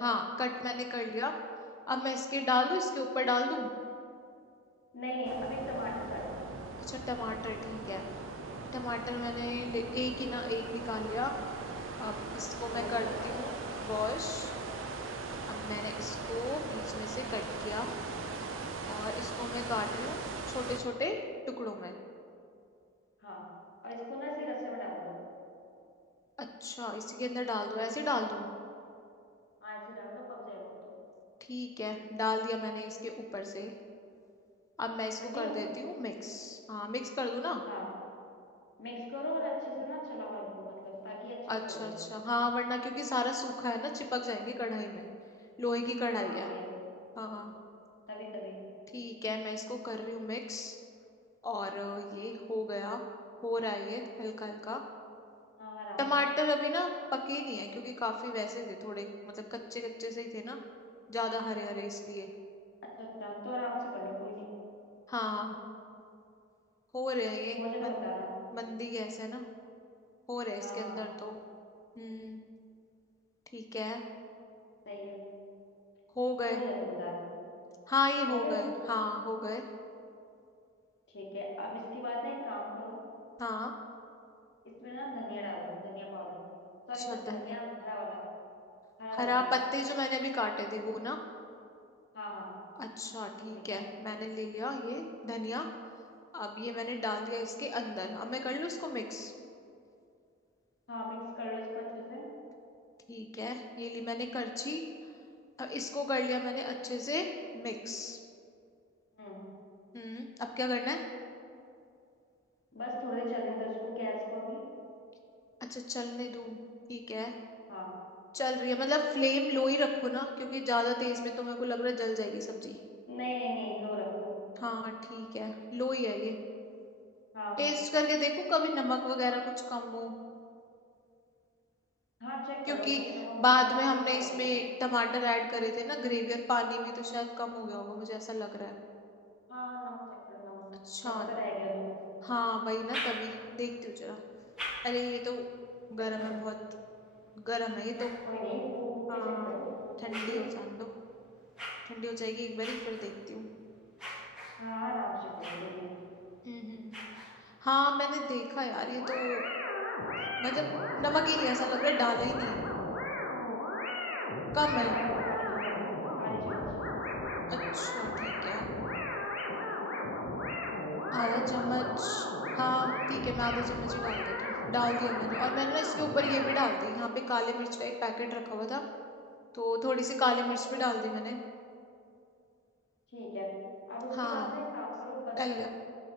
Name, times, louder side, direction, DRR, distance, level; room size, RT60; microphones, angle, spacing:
voice 1, 0.0-1.3 1.9-3.7 6.8-8.0 8.7-11.3 12.0-14.5 15.5-17.9 18.9-20.2 20.5-21.2 21.6-22.0 26.6-28.5 31.5-33.7 34.8-37.6 41.5-45.1 45.6-46.5 47.2-47.5 48.9-50.8 51.4-53.0 53.4-54.8 56.0-60.6 61.1-62.3 65.1-65.6 66.9-68.0 68.5-69.4 70.3-71.4 72.0-72.4 73.5-74.0 76.2-76.6 77.9-79.6 83.4-83.7 87.0-87.6 89.2-91.2 92.8-95.7 96.3-99.3 103.1-104.8 105.6-108.2 109.9-111.0 115.7-116.6 116.9-117.3 118.3-122.8 124.6-126.4 127.6-130.1 132.7-133.0 133.4-138.8 140.8-141.2 142.2-144.2 144.8-145.4 145.9-146.6 147.4-148.1 149.1-149.6 150.0-150.9 151.9-153.5 156.4-157.0 157.6-159.5 160.4-160.7 160.9-162.6 164.5-165.0 167.5-168.7 171.1-178.8 179.5-181.4 184.1-184.5 185.4-185.7, left 2 dB, 15° left, 5 dB, 0.3 m, -34 dB
voice 2, 4.9-6.4 12.6-13.5 23.2-23.4 23.8-25.2 29.6-30.9 35.2-35.6 37.7-37.9 38.8-41.9 46.2-46.8 48.1-48.6 55.6-56.0 63.0-64.5 67.5-68.3 70.6-71.0 74.9-75.2 76.5-77.3 78.3-78.6 81.1-83.0 84.8-86.4 86.9-88.2 89.0-89.5 92.1-92.5 93.4-93.8 100.9-102.3 109.2-109.4 112.7-114.6 117.7-117.9 123.1-124.4 127.3-127.6 132.2-133.4 133.7-134.5 139.5-140.0 140.3-140.6 141.0-141.9 146.0-146.3 148.2-149.9 150.3-150.5 154.6-155.9 164.7-165.7 166.2-166.7 171.1-172.0 176.2-176.4 183.1-183.5 183.9-185.7, left 1 dB, 60° left, -2 dB, 1.0 m, -38 dB
sound 1, 5.2-20.8, right 3 dB, 90° right, 0.5 m, -40 dB
sound 2, 142.6-143.6 144.2-148.8 149.4-157.7, left 1 dB, 5° right, 0.9 m, -46 dB
sound 3, 158.9-176.8, left 2 dB, 85° left, 0.8 m, -36 dB
5.7 x 4.2 x 5.7 m, 2.5 s
head